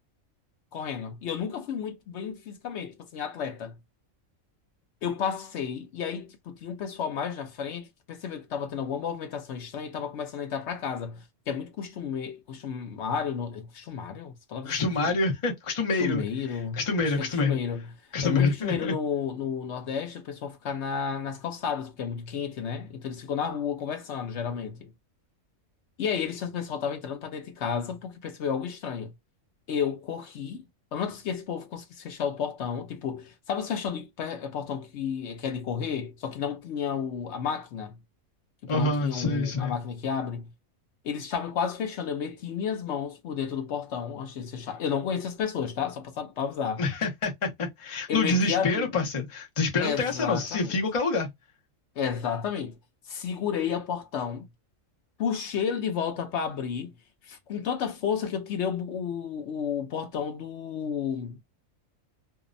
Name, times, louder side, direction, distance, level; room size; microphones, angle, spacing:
voice 1, 0.7-3.7 5.0-14.9 16.0-17.8 18.2-24.9 26.0-29.1 29.7-37.9 38.7-40.5 41.0-46.8 48.1-48.9 49.8-50.8 52.0-52.7 53.1-54.5 55.2-56.9 57.2-61.4, left 7 dB, 65° left, 0.8 m, -32 dB
voice 2, 14.7-16.2 16.5-17.6 18.1-19.0 38.7-39.7 46.8-51.3, left 3 dB, 40° left, 0.4 m, -27 dB
2.7 x 2.0 x 2.5 m
omnidirectional pair, 1.5 m